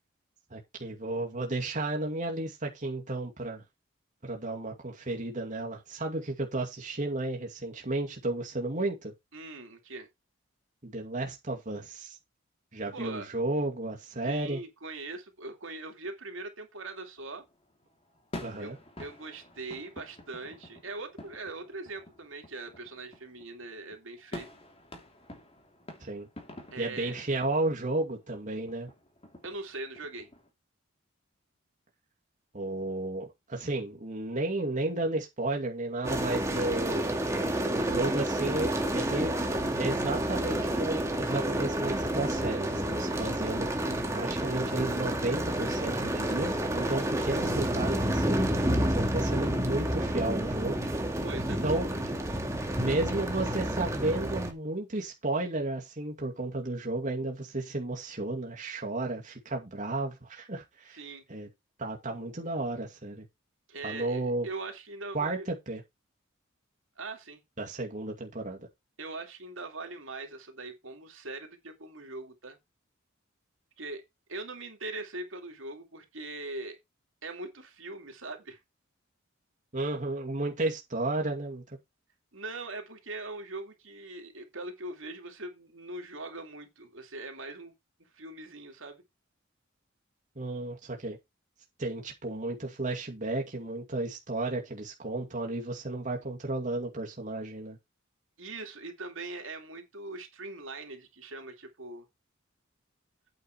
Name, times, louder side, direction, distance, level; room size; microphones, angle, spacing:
voice 1, 0.5-3.6 4.2-9.1 10.8-12.2 12.7-14.6 18.4-18.8 26.0-26.3 26.8-28.9 32.5-37.1 37.7-39.3 39.8-43.7 44.1-48.7 49.1-50.8 51.6-51.9 52.8-61.0 61.3-61.5 61.8-63.2 63.8-64.5 65.1-65.8 67.6-68.6 79.7-81.6 90.4-91.2 91.8-97.8, right 2 dB, 40° right, 2.4 m, -33 dB
voice 2, 9.3-10.1 12.9-13.3 14.2-17.4 18.6-24.5 26.7-27.2 29.4-30.3 51.2-52.0 60.9-61.2 63.7-65.4 67.0-67.4 69.0-72.6 73.8-74.0 74.3-76.8 77.2-78.6 82.3-87.7 88.0-89.0 98.4-102.1, right 2 dB, 75° right, 2.7 m, -41 dB
sound 1, 17.2-30.5, left 1 dB, 30° left, 3.0 m, -48 dB
sound 2, 36.0-54.5, right 1 dB, 15° right, 2.0 m, -30 dB
8.9 x 6.5 x 4.6 m
head